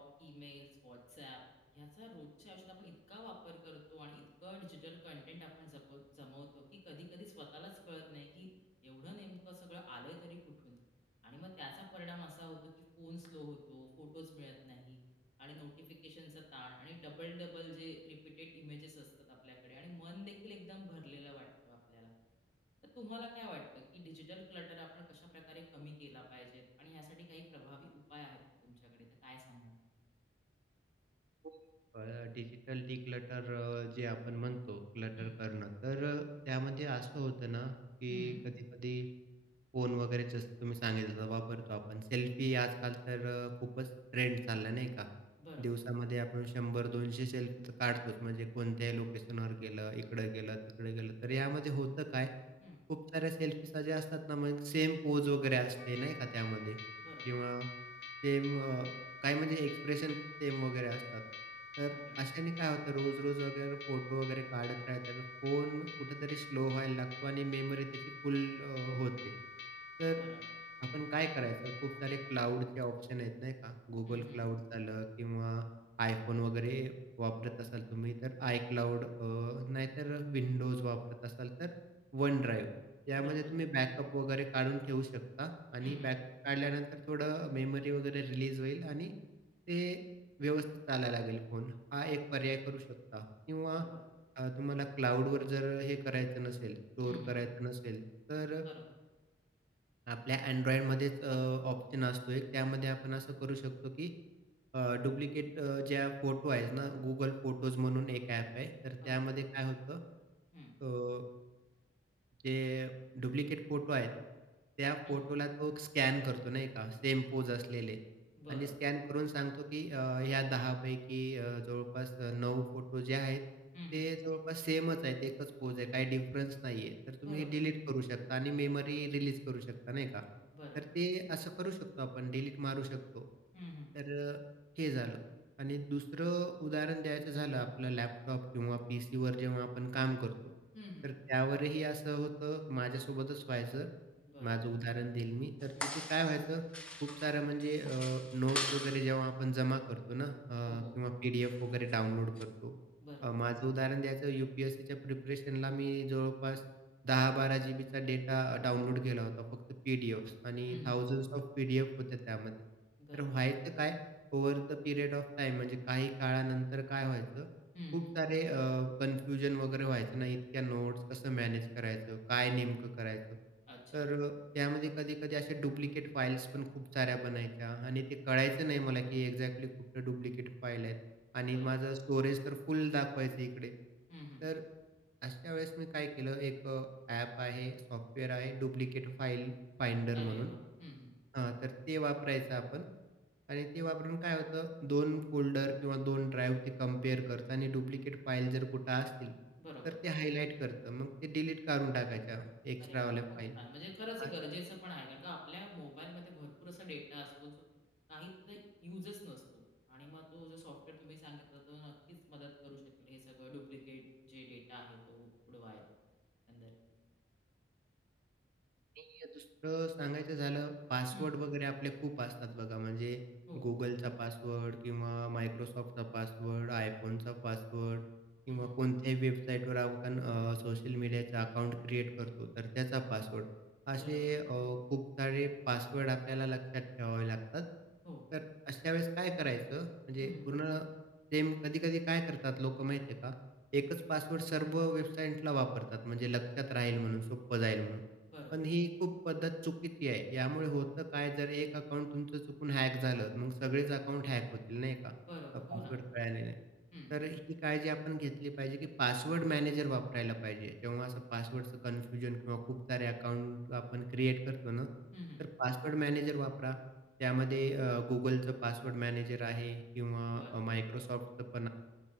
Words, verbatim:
Emails, WhatsApp ह्याचा रोजच्या आयुष्यात आपण इतका वापर करतो आणि इतकं डिजिटल कंटेंट आपण जप जमवतो, की कधी-कधी स्वतःलाच कळत नाही, की एवढं नेमकं सगळं आलंय तरी कुठून? आणि मग त्याचा परिणाम असा होतो, की फोन स्लो होतो, फोटोज मिळत नाही आणि नोटिफिकेशनचा ताण आणि डबल-डबल जे रिपीटेड इमेजेस असतात आपल्याकडे आणि मन देखील एकदम भरलेलं वाटतं आपल्याला. तर तुम्हाला काय वाटतं, की डिजिटल क्लटर आपण कशाप्रकारे कमी केला पाहिजे आणि यासाठी काही प्रभावी उपाय आहेत का तुमच्याकडे? तर काय सांगाल? अ, डिजिटल डिक्लटर अ, जे आपण म्हणतो क्लटर हं, करणं, तर अ, त्यामध्ये असं होतं ना, की हं. कधी-कधी फोन वगैरे जसं तुम्ही सांगितलं वापरतो आपण. सेल्फी आजकाल तर अ, खूपच ट्रेंड चालला नाही का? बरोबर. दिवसामध्ये आपण शंभर दोनशे सेल्फी तर काढतोच. म्हणजे कोणत्याही लोकेशनवर गेलं, इकडं गेलं, तिकडे गेलं. तर यामध्ये होतं काय, हं. खूप साऱ्या सेल्फीज ज्या असतात ना, मग सेम पोज वगैरे असते नाही का त्यामध्ये बरोबर. किंवा सेम काही म्हणजे एक्सप्रेशन सेम वगैरे असतात. तर हं. अशाने काय होतं रोज-रोज वगैरे फोटो वगैरे काढत राहिलं फोन कुठेतरी स्लो व्हायला लागतो आणि मेमरी त्याची फुल अ, होते. तर बरोबर. आपण काय करायचं खूप सारे क्लाउडचे ऑप्शन आहेत नाही का? Google हं, हं. क्लाउड झालं किंवा iPhone वगैरे वापरत असाल तुम्ही तर iCloud अ, नाहीतर Windows वापरत असाल तर OneDrive. यामध्ये बरोबर. तुम्ही बॅकअप वगैरे काढून ठेवू शकता आणि हं. बॅकअप काढल्यानंतर थोडं मेमरी वगैरे रिलीज होईल आणि ते व्यवस्थित चालायला लागेल फोन. हा एक पर्याय करू शकता किंवा बरोबर. अ, तुम्हाला क्लाउडवर जर हे करायचं नसेल, स्टोअर हं, हं. करायचं नसेल, तर बरोबर. आपल्या Androidमध्येच अ, ऑप्शन असतो एक. त्यामध्ये आपण असं करू शकतो, की अ, डुप्लिकेट अ, ज्या फोटो आहेत ना, Google फोटोज म्हणून एक ॲप आहे. तर बरोबर. त्यामध्ये काय होतं, हं. अ, जे डुप्लिकेट फोटो आहेत, त्या हं. फोटोला तो स्कॅन करतो नाही का, सेम पोज असलेले आणि बरोबर. स्कॅन करून सांगतो, की अ, ह्या दहा पैकी अ, जवळपास अ, नऊ फोटो जे आहेत, हं, हं. ते जवळपास सेमच आहेत. एकच पोज आहे. काही डिफरन्स नाहीये. तर तुम्ही बरोबर. डिलीट करू शकता आणि मेमरी रिलीज करू शकता नाही का. तर बरोबर. ते असं करू शकतो आपण डिलीट मारू शकतो. हं, हं. तर अ, हे झालं आणि दुसरं उदाहरण द्यायचं झालं आपलं लॅपटॉप किंवा पीसीवर जेव्हा आपण काम करतो. हं, हं. तर त्यावरही असं होतं, माझ्यासोबतच व्हायचं. बरोबर. माझं उदाहरण देईल मी. तर तिथे काय व्हायचं, खूप साऱ्या म्हणजे अ, नोट्स वगैरे जेव्हा आपण जमा करतो ना हो, अ, हो. किंवा पी-डी-एफ वगैरे डाउनलोड करतो. अ, बरोबर. माझं उदाहरण द्यायचं यू-पी-एस-सीच्या प्रिपरेशनला मी जवळपास दहा बारा जीबीचा डेटा डाउनलोड केला होता फक्त पी-डी-एफ्स आणि हं, हं. थाउजंड्स ऑफ पी-डी-एफ होत्या त्यामध्ये. तर बरोबर. व्हायचं काय, over the period of time म्हणजे काही काळानंतर काय व्हायचं, हं, खूप हं. सारे अ, कन्फ्युजन वगैरे व्हायचं ना, इतक्या नोट्स कसं मॅनेज करायचं, काय नेमकं करायचं. अच्छा. तर अ, त्यामध्ये कधी-कधी अशा डुप्लिकेट फाइल्स पण खूप साऱ्या बनायच्या आणि ते कळायचं नाही मला, की एक्झॅक्टली कुठलं डुप्लिकेट फाईल आहेत आणि बरोबर. माझं स्टोरेज तर फुल दाखवायचं इकडे. हं, हं. तर अशा वेळेस मी काय केलं, एक अ, ॲप आहे, सॉफ्टवेअर आहे डुप्लिकेट फाईल फाइंडर अरे म्हणून. वाह! हं, हं. हां, तर ते वापरायचं आपण आणि ते वापरून काय होतं दोन फोल्डर किंवा दोन ड्राईव्ह ते कंपेअर करतं आणि डुप्लिकेट फाईल जर कुठं असतील, तर बरोबर. ते हायलाइट करतं. मग ते डिलीट काढून टाकायच्या अरे वाह! एक्स्ट्रावाल्या खूप फाईल. छान. म्हणजे खरंच हे गरजेचं पण आहे. कारण का आपल्या मोबाईलमध्ये भरपूर असा डेटा असतो, जो काही त्याचा युजच नसतो आणि मग तो जो सॉफ्टवेअर तुम्ही सांगितलं, तो नक्कीच मदत करू शकेल हे सगळं डुप्लिकेट जे डेटा आहे, तो उडवायला एकंदरीत. आणि दुसरं सांगायचं झालं, हं. पासवर्ड वगैरे आपले खूप असतात बघा, म्हणजे हो. Googleचा पासवर्ड किंवा Microsoftचा पासवर्ड, iPhoneचा पासवर्ड हं, किंवा हं. कोणत्याही वेबसाईटवर आपण अ, सोशल मीडियाचं अकाउंट क्रिएट करतो, तर त्याचा पासवर्ड. असे बरोबर. अ, खूप सारे पासवर्ड आपल्याला लक्षात ठेवावे लागतात. हो. तर अशा वेळेस काय करायचं, म्हणजे हं. पूर्ण सेम कधी-कधी काय करतात लोकं माहिती आहे का? एकच पासवर्ड सर्व वेबसाईटला वापरतात, म्हणजे लक्षात राहील म्हणून, सोपं जाईल म्हणून. पण बरोबर. ही खूप पद्धत चुकीची आहे. यामुळे होतं काय, जर एक अकाउंट तुमचं चुकून हॅक झालं, मग सगळेच अकाउंट हॅक होतील नाही का? बरोबर. हो ना. पासवर्ड कळल्याने नाही. हं. तर ही काळजी आपण घेतली पाहिजे, की पासवर्ड मॅनेजर वापरायला पाहिजे. जेव्हा असं पासवर्डचं कन्फ्युजन किंवा खूप सारे अकाउंट आपण क्रिएट करतो ना, हं, हं. तर पासवर्ड मॅनेजर वापरा. त्यामध्ये अ, Googleचं पासवर्ड मॅनेजर आहे किंवा अ, बरं. Microsoftचं पण आहे.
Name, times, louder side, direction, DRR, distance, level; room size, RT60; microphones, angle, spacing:
voice 1, 0.0-1.4 1.7-8.5 8.8-10.8 11.2-12.7 13.0-15.0 15.4-22.1 22.9-29.7 35.1-35.3 38.1-38.4 45.4-45.7 52.6-52.8 57.0-57.4 61.9-62.2 70.2-70.4 74.1-74.4 83.2-83.5 85.8-86.1 93.7-94.0 97.0-97.4 98.6-98.8 109.0-109.3 110.5-110.7 115.1-115.3 118.4-118.8 123.7-124.0 127.2-127.6 130.5-130.8 133.5-133.9 140.7-141.1 144.3-144.6 145.7-145.9 150.6-150.9 153.0-153.3 160.6-161.0 163.0-163.2 167.7-168.2 173.7-174.0 181.5-181.7 184.1-184.4 190.1-191.1 199.6-199.9 202.8-207.5 208.1-209.6 209.9-215.9 216.5-216.7 221.1-221.3 223.5-223.7 228.5-228.7 233.9-234.2 238.0-238.3 240.2-240.5 248.3-248.5 255.2-256.0 256.9-257.1 265.1-265.4 270.3-270.7, left 1 dB, 40° left, 1 dB, 1.7 m, -50 dB
voice 2, 31.9-38.5 38.8-39.1 39.7-43.9 44.1-45.1 45.6-52.3 52.9-56.8 57.2-57.7 58.2-58.9 59.2-61.2 61.8-67.9 68.2-69.3 70.0-70.2 70.9-75.6 76.0-76.9 77.2-81.7 82.1-82.7 83.1-86.2 86.4-89.1 89.7-90.0 90.4-92.8 93.1-93.8 94.4-98.0 98.3-98.6 100.1-104.1 104.7-110.0 110.8-111.3 112.4-114.1 114.8-118.0 118.5-123.4 123.9-130.2 130.7-133.2 133.9-134.4 134.8-135.2 135.6-140.3 141.0-143.9 144.4-146.6 147.0-152.7 153.2-156.6 157.0-159.5 159.9-162.6 163.1-163.9 164.3-167.5 167.9-173.4 173.9-181.0 181.3-183.7 184.4-184.6 185.2-190.5 191.3-192.8 193.5-199.3 200.0-203.5 204.2-204.3 219.0-223.2 223.5-228.0 228.5-233.5 233.9-237.7 238.3-240.9 241.3-243.3 243.7-248.0 248.5-255.1 255.7-256.6 257.1-264.9 265.6-266.8 267.2-271.7, right 3 dB, 55° right, 9 dB, 0.5 m, -36 dB
sound 1, 55.8-72.5, left 4 dB, 60° left, 0.5 m, -48 dB
sound 2, 145.6-146.5 146.7-149.2 151.4-151.9 152.4-152.5, left 1 dB, 5° left, 0.3 m, -42 dB
9.3 x 5.1 x 5.5 m, 1.2 s
head